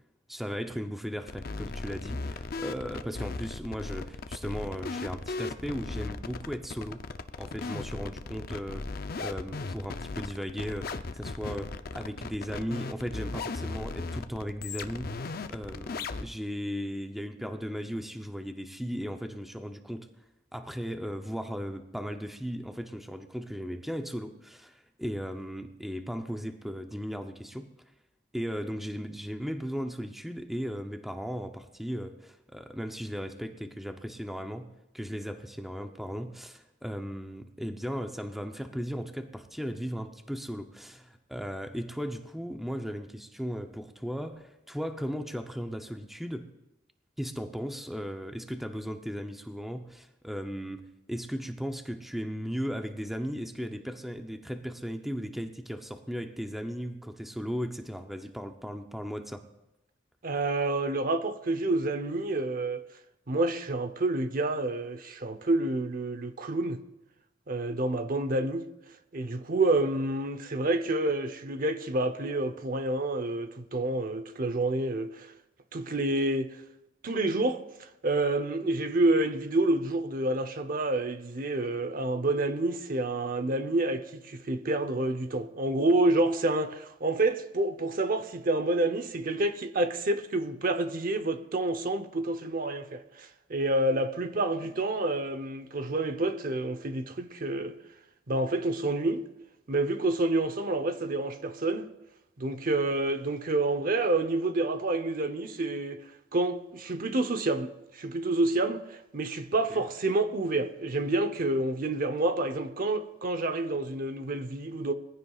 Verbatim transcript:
Ça va être une bouffée d'air frais, comme tu l'as dit. Euh, parce qu'en plus, moi, je, justement, euh, j'ai un petit aspect où j'aime beaucoup être solo. En fait, je m'en suis rendu compte euh, euh, pour un petit peu divaguer, euh, que ce soit euh, avec des amis. En fait, j'aime pas forcément être tout le temps avec des amis. Euh, j'ai, il y a eu une période de ma vie aussi où je voyais des filles et en fait, je me suis rendu compte, après euh, voir euh, pas mal de filles, en fait, je me suis rendu compte que j'aimais bien être solo et, euh, et pas me poser euh, dix milliards de questions. Et euh, donc j'ai j'ai mes besoins de solitude et euh, mes parents en partie, euh, euh, même si je les respecte et que j'apprécie énormément, que je les apprécie énormément, pardon, euh, eh bien ça me va me faire plaisir en tout cas de partir et de vivre un petit peu solo. Euh, et toi du coup, moi j'avais une question euh, pour toi. Toi, comment tu appréhendes la solitude? Qu'est-ce que t'en penses? Euh, est-ce que tu as besoin de tes amis souvent? Euh, est-ce que tu penses que tu es mieux avec des amis? Est-ce qu'il y a des, perso- des traits de personnalité ou des qualités qui ressortent mieux avec tes amis ou quand tu es solo, et cetera. Vas-y, parle, parle, parle-moi de ça. Euh, le rapport que j'ai aux amis, euh, moi je suis un peu le gars, euh, je suis un peu le, le- le clown euh, dans ma bande d'amis. Et du coup, euh, c'est vrai que euh, je suis le gars qui va appeler euh, pour rien euh, tout le temps, euh, toute la journée, euh, toutes les, tous les jours. Euh, j'ai vu euh, une vidéo l'autre jour de Alain Chabat, euh, il disait euh, un bon ami, c'est un ami à qui tu fais perdre du temps. En gros, genre, c'est un. En fait, pour, pour savoir si t'es un bon ami, c'est quelqu'un qui accepte que vous perdiez votre temps ensemble, potentiellement à rien faire. Et euh, la plupart du temps, euh, quand je vois mes potes, euh, on fait des trucs, euh, bah en fait, on s'ennuie. Mais vu qu'on s'ennuie ensemble, en vrai, ça dérange personne. Donc, euh, donc euh, en vrai, euh, au niveau des rapports avec mes amis, c'est quand je suis plutôt sociable. Je suis plutôt sociable, mais je suis pas Ok. forcément ouvert. J'aime bien qu'on vienne vers moi, par exemple, quand, quand j'arrive dans une nouvelle ville ou dans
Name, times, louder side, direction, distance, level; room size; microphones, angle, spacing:
voice 1, 0.3-7.0 7.4-20.1 20.5-27.7 28.3-34.7 34.9-46.5 47.2-50.8 51.1-59.4 109.7-109.9, equal, ahead, 0.7 m, -36 dB
sound 1, 1.3-16.2, left 3 dB, 55° left, 0.6 m, -37 dB
voice 2, 60.2-62.8 63.3-66.8 67.5-68.7 69.1-75.3 75.7-76.6 77.0-97.8 98.3-99.2 99.7-101.9 102.4-106.0 106.3-114.9, right 2 dB, 50° right, 0.8 m, -28 dB
21.5 x 15.5 x 2.4 m
head